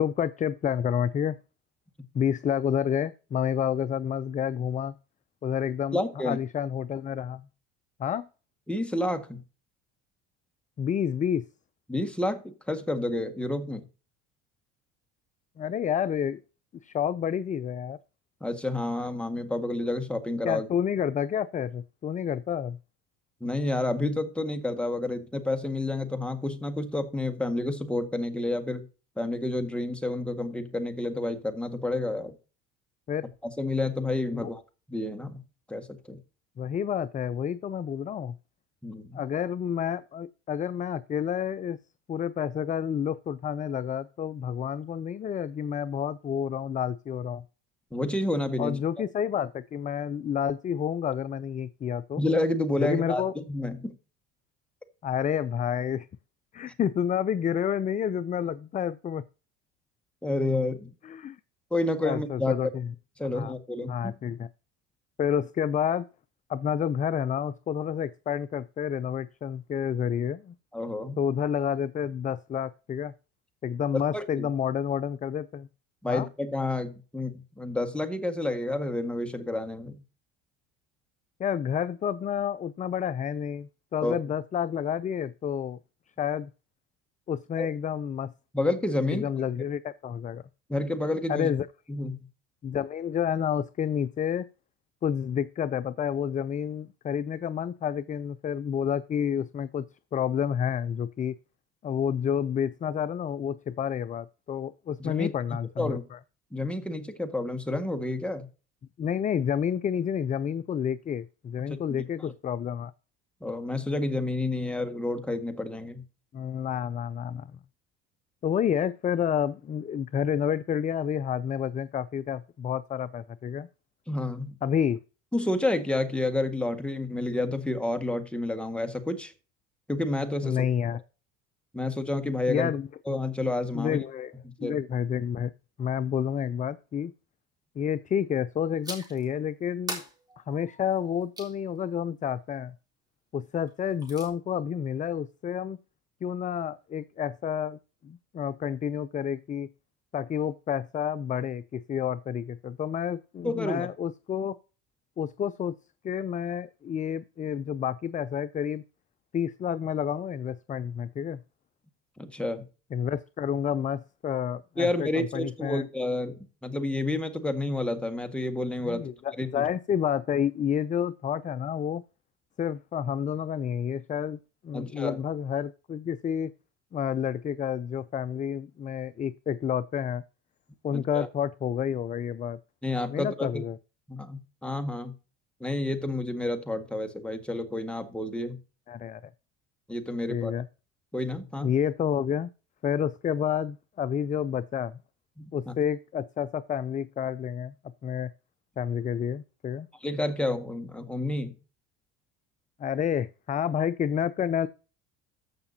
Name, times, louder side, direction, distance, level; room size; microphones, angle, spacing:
voice 1, 0.0-1.4 2.1-4.9 5.4-7.4 8.0-8.3 10.8-11.5 15.6-16.4 16.8-18.0 20.4-22.8 33.1-33.3 34.3-34.5 36.6-38.4 39.1-41.8 42.1-47.4 48.6-52.2 52.8-53.3 55.0-56.1 56.5-59.2 61.0-61.4 62.0-62.9 63.3-63.5 63.9-64.5 65.2-66.1 66.5-70.5 71.2-73.1 73.6-75.7 76.1-76.3 81.4-85.8 86.2-86.5 87.3-88.3 89.1-90.4 91.3-91.7 92.6-94.5 95.0-99.8 100.1-101.4 101.8-106.2 109.0-112.9 116.3-117.5 118.4-123.7 124.6-125.0 130.4-131.0 132.5-132.9 133.7-134.3 134.6-135.5 135.8-137.1 137.8-140.0 140.5-142.7 143.3-145.8 146.2-147.8 148.0-149.7 150.1-154.5 155.2-155.7 156.0-158.8 159.3-161.4 162.9-165.9 168.8-172.0 172.6-174.4 174.6-176.5 176.9-180.2 180.8-182.6 183.1-183.8 188.9-189.2 190.3-190.7 191.6-192.5 192.8-195.0 195.5-197.7 198.0-198.3 198.8-199.9 202.8-204.7, left 8 dB, 25° left, 0.4 m, -29 dB
voice 2, 5.9-6.4 8.7-9.4 11.9-13.8 18.4-20.7 23.4-28.9 29.2-32.4 33.4-34.6 34.9-35.4 35.7-36.2 38.8-39.2 47.9-48.8 52.2-53.9 60.2-60.9 61.7-62.5 63.2-64.1 70.7-71.2 73.9-74.5 76.0-80.0 84.0-84.2 87.6-87.7 88.5-89.4 90.7-91.5 91.9-92.3 105.0-105.3 105.8-106.0 106.5-108.5 111.7-112.0 113.4-116.0 124.1-124.5 125.3-129.3 129.9-130.6 131.7-132.7 133.1-134.0 134.6-134.8 153.4-153.9 162.2-162.6 164.8-169.0 169.4-169.6 174.7-175.2 180.9-181.3 182.8-183.6 184.1-185.1 185.6-188.6 189.9-190.5 191.1-191.7 195.4-195.7 200.0-201.6, left 2 dB, 5° left, 1.6 m, -30 dB
sound 1, 138.8-139.3 139.9-141.6 143.7-144.3, right 1 dB, 15° right, 3.6 m, -39 dB
14.5 x 5.8 x 2.8 m
supercardioid pair, 100°, 30 cm